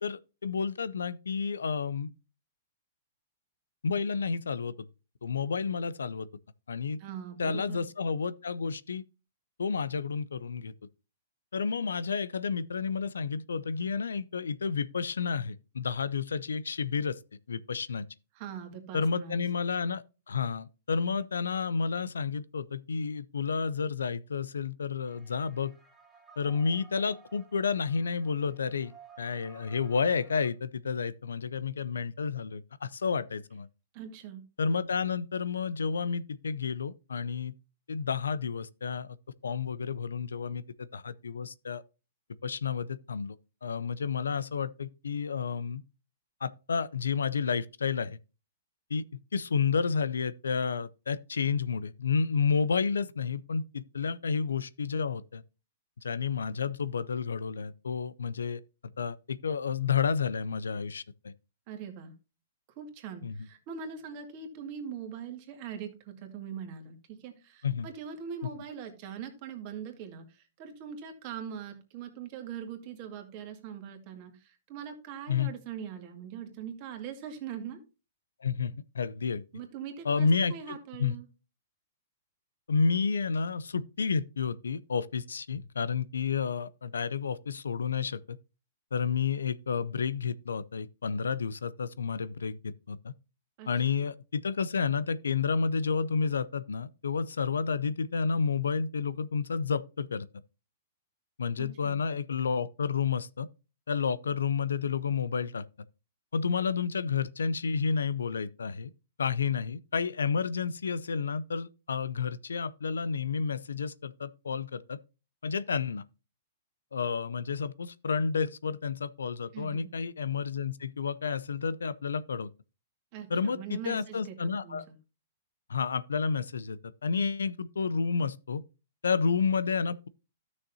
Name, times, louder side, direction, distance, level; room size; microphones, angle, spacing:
voice 1, 0.0-2.1 3.8-4.9 5.2-6.3 6.7-7.0 7.4-9.0 9.6-10.7 11.5-17.2 17.5-18.1 18.9-25.7 26.4-28.9 29.2-33.7 34.6-37.5 37.9-39.2 39.4-41.8 42.4-43.4 43.6-45.8 46.4-48.2 48.9-49.0 49.3-55.4 56.0-58.6 59.0-61.3 63.2-63.4 67.6-67.9 75.3-75.5 78.4-79.4 80.0-81.1 82.7-88.4 88.9-93.1 93.7-100.3 101.4-103.5 103.9-105.7 106.3-108.9 109.2-115.0 115.4-116.0 116.9-122.5 123.3-124.8 125.7-128.6 129.0-130.1, left 5 dB, 85° left, 0.5 m, -30 dB
voice 2, 7.0-7.8 18.3-19.4 33.9-34.4 61.7-62.1 62.8-77.8 79.5-81.2 93.6-93.7 94.0-94.1 101.6-102.0 119.5-119.9 123.1-124.3 124.6-125.0, right 7 dB, 45° right, 2.1 m, -42 dB
sound 1, 25.1-30.5, right 6 dB, 10° right, 2.3 m, -56 dB
13.5 x 6.4 x 2.8 m
hypercardioid pair, 120°, 0 cm